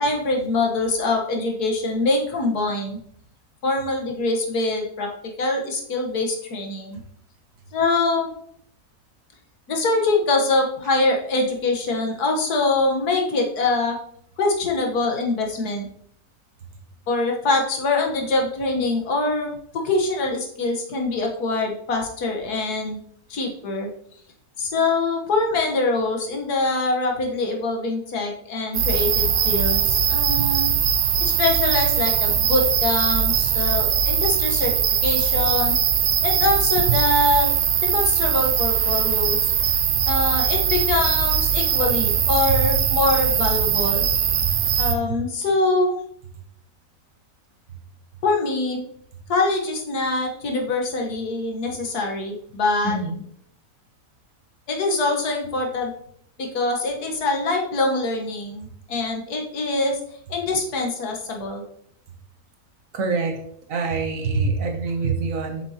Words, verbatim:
Hybrid models of education may combine formal degrees with practical skill based training. So, the surging cost of higher education also make it a questionable investment. For facts where on the job training or vocational skills can be acquired faster and cheaper. So, for many roles in the rapidly evolving tech and creative fields, um, specialized like a boot camps, uh, industry certification, and also the demonstrable portfolios, uh, it becomes equally or more valuable. Um, so, for me, college is not universally necessary, but Mhm. it is also important because it is a lifelong learning and it is indispensable. Correct. I agree with you on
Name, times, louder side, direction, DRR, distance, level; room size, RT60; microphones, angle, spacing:
voice 1, 0.0-3.0 3.6-5.1 5.4-7.0 7.7-8.3 9.7-14.0 14.4-15.9 17.1-23.0 23.3-23.9 24.6-30.7 31.2-34.7 35.0-35.8 36.2-37.5 37.8-39.5 40.1-44.1 44.8-46.0 48.2-48.8 49.3-53.0 54.7-55.9 56.4-60.0 60.3-61.6, left 3 dB, 75° left, 1 dB, 1.8 m, -24 dB
sound 1, 28.7-44.9, right 8 dB, 85° right, 1.3 m, -21 dB
voice 2, 52.8-53.2 62.9-63.4 63.7-65.6, right 4 dB, 60° right, 4 dB, 1.4 m, -25 dB
7.7 x 6.0 x 2.9 m, 0.66 s
omnidirectional pair, 1.6 m